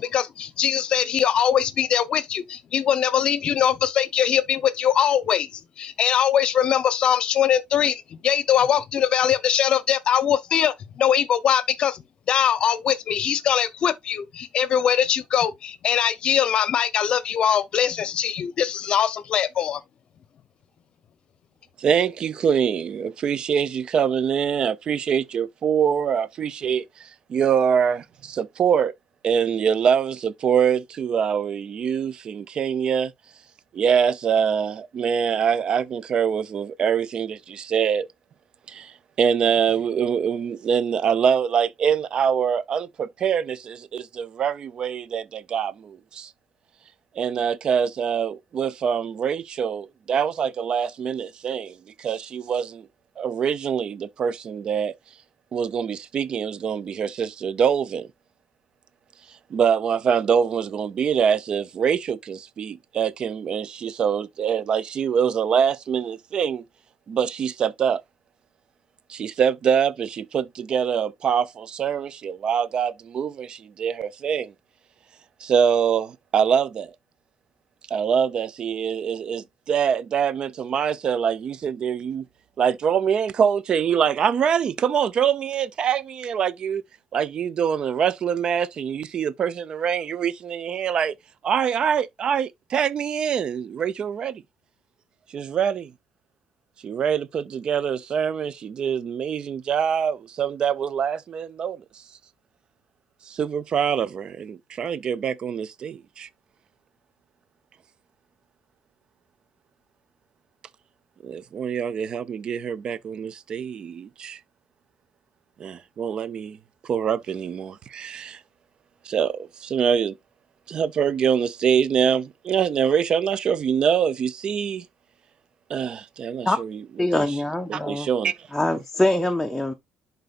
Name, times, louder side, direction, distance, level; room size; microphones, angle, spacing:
voice 1, 0.0-12.0 12.3-19.8, left 9 dB, 45° left, 0.7 m, -22 dB
voice 2, 21.8-28.9 29.2-33.1 33.7-38.1 38.7-38.9 39.2-46.3 47.2-52.9 53.2-54.9 55.5-58.1 59.5-66.6 67.1-68.0 69.1-74.5 75.4-76.9 77.9-82.2 82.6-86.8 87.1-91.1 91.4-94.4 95.3-95.9 96.8-101.8 103.3-106.3 111.2-114.4 115.6-116.6 116.9-118.4 119.1-120.2 120.7-124.8 125.7-126.8 127.1-127.2 127.7-128.4, right 7 dB, 40° right, 0.5 m, -24 dB
voice 3, 127.0-128.1 128.5-129.7, left 1 dB, 5° left, 0.6 m, -23 dB
11.0 x 4.0 x 2.4 m
cardioid pair, 150°, 2 cm